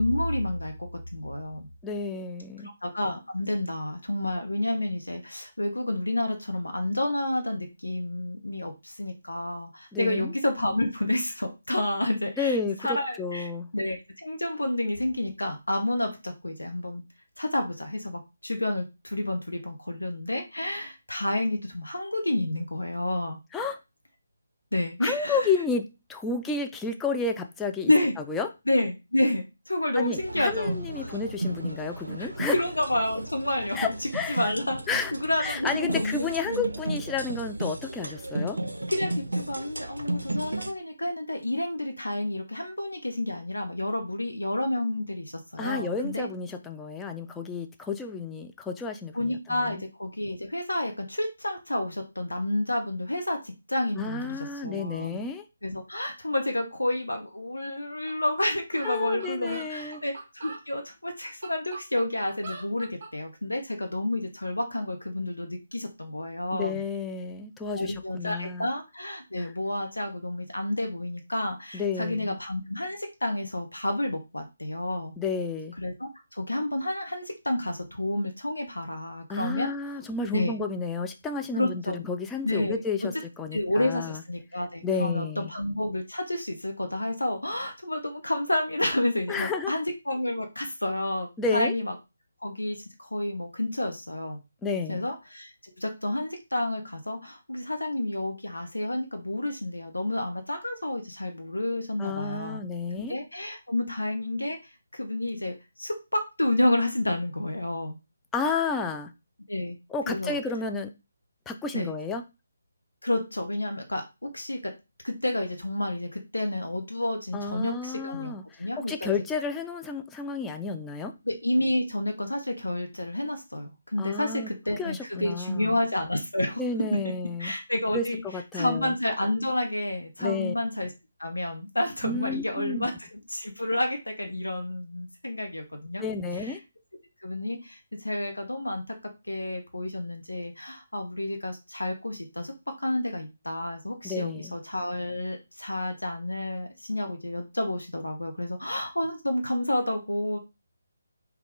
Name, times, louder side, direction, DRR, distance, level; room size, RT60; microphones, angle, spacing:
voice 1, 0.0-1.7 2.8-17.0 17.4-23.4 24.7-25.4 27.9-28.1 28.7-31.1 32.2-36.6 38.9-46.3 49.1-54.4 54.6-55.2 55.6-66.8 67.8-75.1 75.8-79.7 80.3-80.6 81.5-82.0 82.4-83.1 83.5-91.9 92.4-94.4 94.9-95.5 95.8-102.6 103.0-104.6 104.9-108.0 109.5-109.8 110.1-110.4 111.7-111.9 113.0-114.7 115.0-118.3 118.6-119.1 121.3-126.6 126.9-127.1 127.4-128.2 128.5-130.9 131.2-136.0 137.2-139.0 139.3-142.5 142.8-150.4, left 1 dB, 80° left, 4 dB, 0.7 m, -30 dB
voice 2, 1.8-2.7 9.9-10.3 12.4-13.7 23.5-23.8 25.0-27.9 28.3-28.5 29.9-32.6 33.7-34.4 34.9-35.1 35.4-38.6 45.6-49.8 54.0-55.5 58.8-60.0 66.5-68.7 69.4-69.5 71.7-72.4 75.2-75.7 79.3-84.2 84.8-85.5 89.3-89.8 91.4-91.8 94.6-95.0 102.0-103.2 108.3-109.1 109.9-110.9 111.5-112.2 117.3-121.1 124.0-124.5 124.8-125.8 126.6-127.5 127.9-128.9 130.2-130.5 132.0-132.9 136.0-136.6 144.0-144.5, left 4 dB, 10° left, 4 dB, 0.3 m, -31 dB
sound 1, 30.2-40.7, right 1 dB, 75° right, 0.4 m, -34 dB
sound 2, 58.1-58.2 58.4-58.5 58.7-60.6 61.2-63.1, right 2 dB, 40° right, 1.0 m, -41 dB
3.5 x 2.2 x 3.7 m, 0.26 s
figure-of-eight pair, 150°, 0 cm